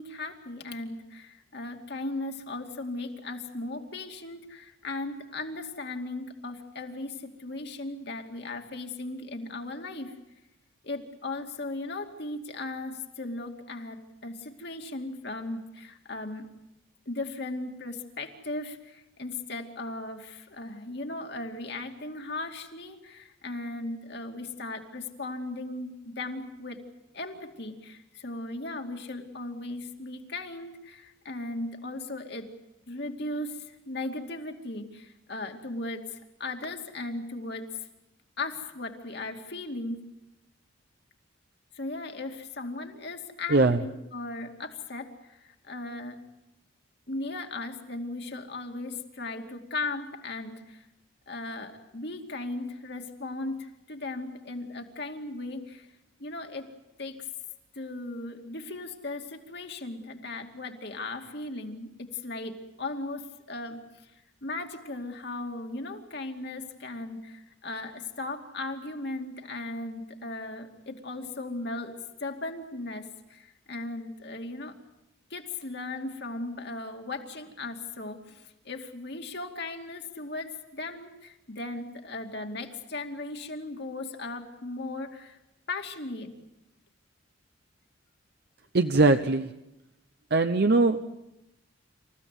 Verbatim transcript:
happy, and uh, kindness also make us more patient and understanding of every situation that we are facing in our life. It also, you know, teach us to look at a situation from um, different perspective instead of uh, you know uh, reacting harshly, and uh, we start responding them with empathy. So yeah, we should always be kind, and also it reduce negativity uh, towards others and towards us what we are feeling. So yeah, if someone is Yeah, angry or upset uh, near us, then we should always try to calm and uh, be kind, respond to them in a kind way. You know, it takes to diffuse the situation that, that what they are feeling. It's like almost uh, magical how, you know, kindness can uh, stop argument, and uh, it also melts stubbornness. And uh, you know, kids learn from uh, watching us. So if we show kindness towards them, then uh, the next generation goes up more passionate. exactly. And you know,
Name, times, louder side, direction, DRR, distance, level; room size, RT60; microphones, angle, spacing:
voice 1, 0.0-10.1 10.8-16.5 17.1-26.8 27.1-32.5 32.9-37.7 38.4-40.0 41.7-46.2 47.1-50.9 51.3-55.9 56.2-56.7 57.0-57.2 57.7-64.1 64.4-72.0 72.2-74.8 75.3-85.4 85.7-86.3, left 2 dB, 55° left, 4 dB, 2.5 m, -37 dB
voice 2, 43.5-43.8 88.7-89.5 90.3-91.0, right 3 dB, 50° right, 8 dB, 0.8 m, -21 dB
27.5 x 15.5 x 9.2 m, 0.90 s
head